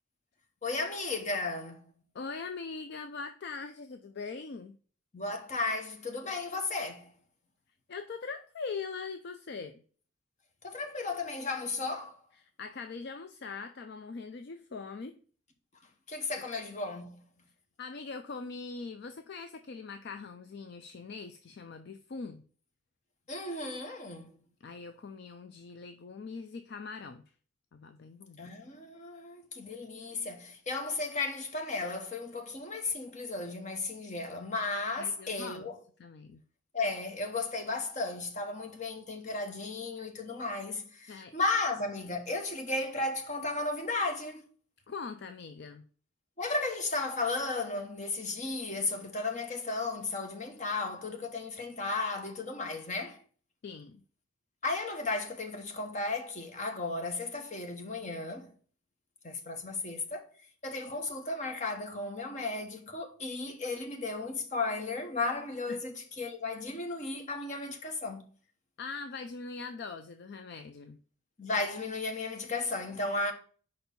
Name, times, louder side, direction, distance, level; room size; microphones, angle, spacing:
voice 1, 0.6-1.9 5.1-7.1 10.6-12.2 16.1-17.2 23.3-24.3 28.4-35.8 36.7-44.4 46.4-53.2 54.6-58.5 59.2-60.3 60.6-68.2 71.4-73.3, left 3 dB, 35° left, 1.0 m, -34 dB
voice 2, 2.1-4.8 7.9-9.8 12.6-15.1 17.8-22.4 24.6-27.2 27.7-28.4 35.0-35.7 36.0-36.4 41.1-41.3 44.9-45.8 53.6-54.0 65.7-65.8 68.8-71.0, left 4 dB, 50° left, 0.4 m, -42 dB
5.2 x 4.4 x 5.2 m
head